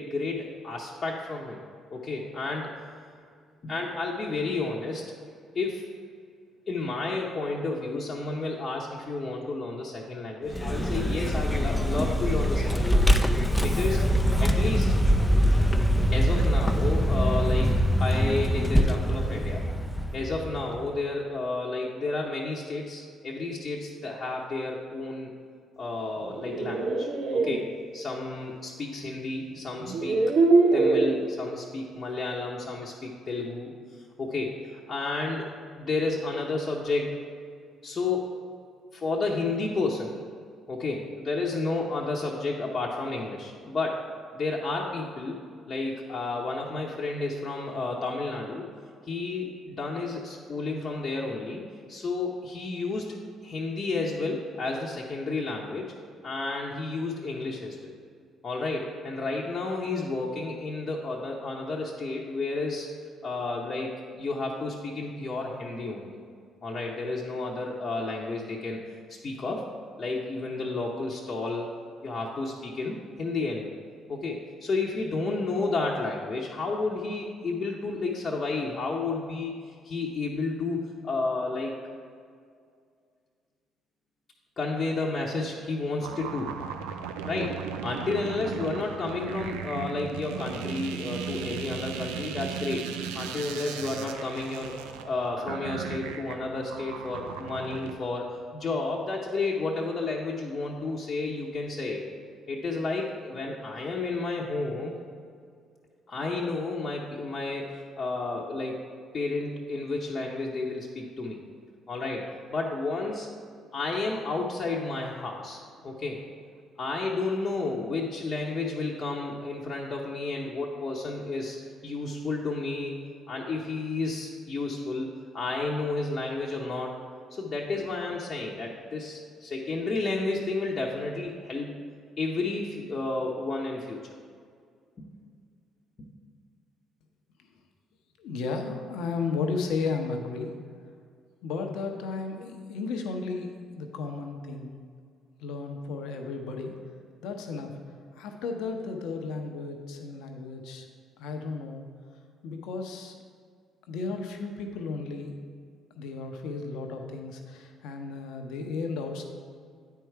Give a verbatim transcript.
a great aspect from it. Okay, and and I'll be very honest, if in my point of view someone will ask if you want to learn the second language, I will say yes, I will lo- love to learn the second language, because at least as of now, uh, like I take the example of India. As of now, there uh, like there are many states. Every states that have their own uh, like language. Okay, some speaks Hindi, some speak Tamil, some speak Malayalam, some speak Telugu. Okay, and there is another subject. So for the Hindi person, okay, there is no other subject apart from English. But there are people, like uh, one of my friend is from uh, Tamil Nadu. He done his schooling from there only. So he used Hindi as well as the secondary language, and he used English as well. All right, and right now he's working in the other another state, whereas uh, like you have to speak in pure Hindi only. All right, there is no other uh, language they can speak of. Like even the local stall, you have to speak in Hindi only. Okay, so if he don't know that language, how would he able to like survive? How would be he able to uh, like convey the message he wants to do, right? Until and unless you are not coming from uh, like your country uh, to any other country, that's great. Until and unless you are not coming your uh, from your state to another state for money, for job, that's great. Whatever the language you want to say, you can say. It is like when I am in my home, I know my my uh, like parent in which language they will speak to me. All right, but once I am outside my house, okay, I don't know which language will come in front of me and what person is useful to me, and if he is useful, I know his language or not. So that is why I'm saying that this secondary language thing will definitely help every uh, one in future. Yeah, I'm what you say, I'm agree. But that time, English only the common thing learn for everybody. That's enough. After that, the third language, second language, I don't know, because there are few people only. They are face a lot of things, and uh, they end out.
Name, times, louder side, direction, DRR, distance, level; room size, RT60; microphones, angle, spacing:
voice 1, 0.0-1.6 1.9-2.8 3.6-5.1 5.5-5.9 6.7-13.1 13.6-14.0 14.4-14.9 16.1-17.7 18.0-19.6 20.1-25.3 25.8-30.2 30.7-35.5 35.8-37.2 37.8-38.4 38.9-40.1 40.7-44.0 44.3-45.4 45.7-48.7 49.0-51.6 51.9-55.9 56.2-57.9 58.4-62.9 63.2-66.2 66.6-68.8 69.1-69.6 70.0-71.7 72.0-73.7 74.1-79.5 79.8-81.7 84.6-86.5 87.2-102.0 102.5-105.0 106.1-108.8 109.1-111.4 111.9-112.2 112.5-113.3 113.7-116.3 116.8-121.6 121.8-123.0 123.3-126.9 127.3-131.8 132.2-134.2 135.0-135.1, left 3 dB, 45° left, -3 dB, 0.9 m, -31 dB
Vehicle, 10.5-20.8, equal, 10° left, 0.5 m, -23 dB
sound 1, 26.2-27.6 29.0-29.1 29.8-31.2, right 3 dB, 60° right, 0.7 m, -23 dB
sound 2, 86.0-97.9, right 7 dB, 80° right, 0.4 m, -36 dB
voice 2, 138.2-140.5 141.4-144.7 145.4-146.7 147.2-147.7 148.1-150.8 151.2-151.8 152.4-153.1 153.9-155.3 156.0-159.2, left 4 dB, 75° left, 4 dB, 0.7 m, -34 dB
9.2 x 4.6 x 4.7 m, 2.2 s
hypercardioid pair, 50°, 0 cm